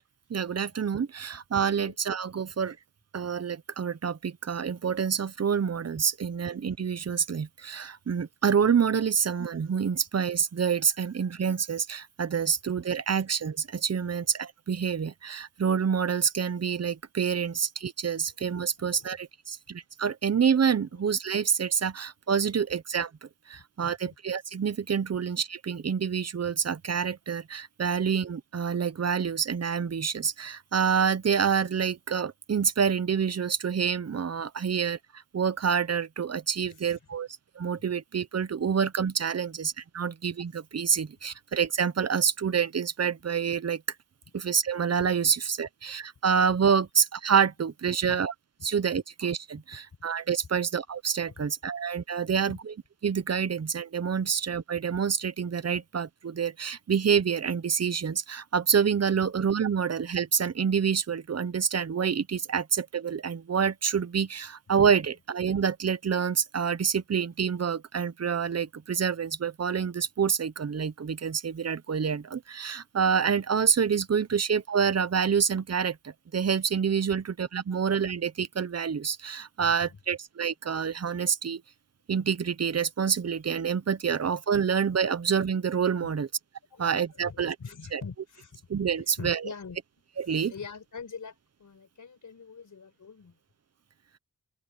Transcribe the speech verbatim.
Yeah, good afternoon. Uh, let's uh, go for uh, like our topic, uh, importance of role models in an individual's life. Mm, a role model is someone who inspires, guides, and influences others through their actions, achievements, and behavior. Role models can be like parents, teachers, famous personalities, friends, or anyone whose life sets a positive example. Uh, they play a significant role in shaping individuals' uh, character, valuing uh, like values and ambitions. Uh, they are like uh, inspire individuals to aim uh, higher, work harder to achieve their goals. They motivate people to overcome challenges and not giving up easily. For example, a student inspired by like if we say Malala Yousafzai uh, works hard to pressure pursue the education uh, despite the obstacles, and uh, they are going to give the guidance and demonstrate by demonstrating the right path through their behavior and decisions. Observing a lo- role model helps an individual to understand why it is acceptable and what should be avoided. A young athlete learns uh, discipline, teamwork, and uh, like perseverance by following the sports icon, like we can say Virat Kohli and all. Uh, and also it is going to shape our uh, values and character. They helps individual to develop moral and ethical values. Uh, traits like uh, honesty, integrity, responsibility, and empathy are often learned by observing the role models. Uh, example, a teacher who treats students well Yeah, very clearly. yeah, Tanzila, uh, like, can you tell me who is your role model?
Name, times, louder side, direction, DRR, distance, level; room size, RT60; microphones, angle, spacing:
voice 1, 0.3-2.8 3.1-23.1 23.5-35.0 35.3-37.3 37.6-43.8 44.3-48.3 48.6-52.6 53.0-81.6 82.1-86.3 86.8-87.6 87.9-88.0 88.7-89.4 90.2-90.5, right 7 dB, 45° right, 1.0 m, -27 dB
voice 2, 36.6-37.1 37.7-37.8 40.0-40.1 45.3-45.4 47.9-48.2 51.3-51.7 52.3-52.6 77.7-77.8 79.6-79.8 86.7-88.6 89.2-89.8 90.2-93.4, left 5 dB, 60° left, 5.0 m, -44 dB
open air
cardioid pair, 65°, 35 cm